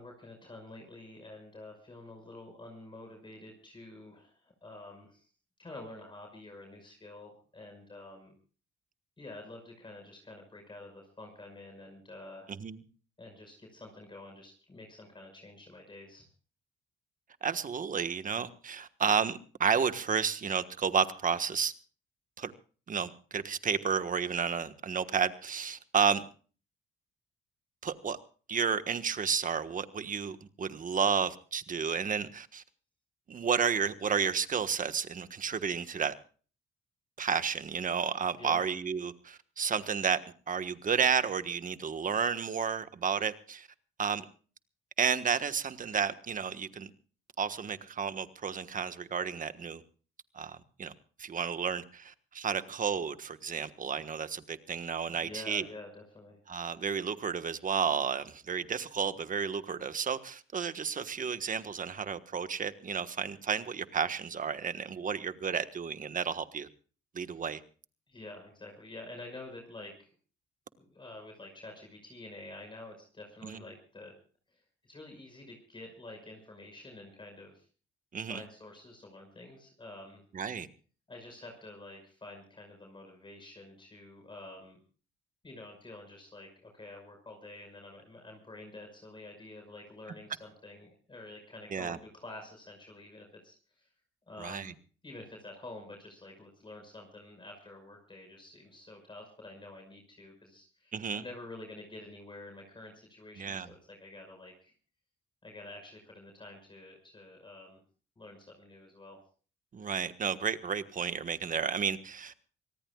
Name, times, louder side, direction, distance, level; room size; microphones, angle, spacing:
voice 1, 0.0-5.3 5.6-8.4 9.2-12.5 13.2-16.3 38.4-38.6 55.1-56.4 67.2-67.4 68.1-70.1 70.8-74.2 74.5-77.7 78.3-80.2 81.1-84.8 85.4-93.9 94.3-94.7 95.0-104.7 105.4-107.8 108.2-109.2, left 2 dB, 25° left, 5.6 m, -48 dB
voice 2, 17.4-21.7 22.4-22.5 22.9-26.2 27.8-28.2 28.5-32.6 33.3-36.1 37.2-40.2 40.5-43.7 44.0-44.2 45.0-46.9 47.4-49.8 50.3-50.9 51.2-55.6 56.5-66.7 67.1-67.6 73.4-73.6 78.1-78.4 80.3-80.7 91.7-92.0 94.4-94.7 100.9-101.2 103.4-103.7 109.7-112.3, right 6 dB, 40° right, 1.4 m, -32 dB
25.5 x 19.0 x 2.4 m
cardioid pair, 90°, 20 cm